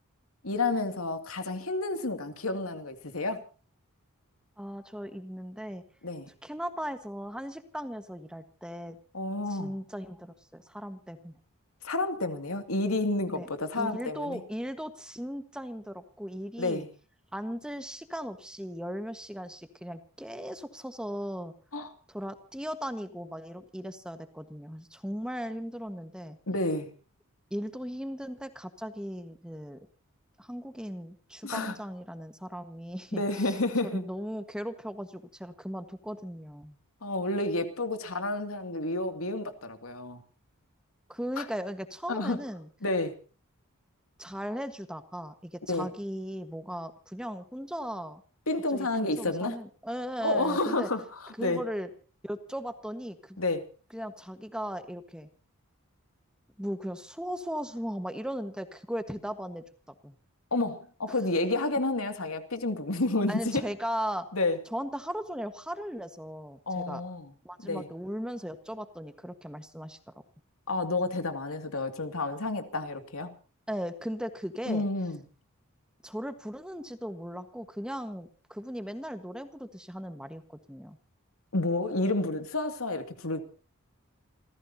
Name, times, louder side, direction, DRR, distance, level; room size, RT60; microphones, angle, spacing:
voice 1, 0.4-3.4 6.0-6.3 9.1-9.7 11.8-14.4 16.6-16.9 21.7-21.9 26.5-26.9 31.4-31.7 33.1-34.0 37.0-40.2 41.4-41.5 42.1-42.4 42.8-43.2 45.7-45.9 48.5-49.6 50.2-51.6 53.4-53.7 60.5-63.7 64.3-64.6 66.7-67.3 67.6-67.9 70.7-73.3 74.7-75.2 81.5-83.4, left 2 dB, 75° left, 7 dB, 2.6 m, -30 dB
voice 2, 4.6-5.8 6.4-9.0 9.5-11.3 13.3-13.5 13.7-16.8 17.3-21.5 22.1-26.4 27.5-29.8 30.4-33.5 33.8-36.8 41.1-42.7 44.2-48.2 48.7-50.9 51.4-51.9 52.2-53.4 53.9-55.3 56.6-59.6 60.0-60.1 61.1-61.2 63.3-64.3 64.7-67.0 67.4-70.0 73.7-74.8 76.0-81.0, equal, 5° right, 8 dB, 1.5 m, -37 dB
29.0 x 15.5 x 2.9 m, 0.37 s
head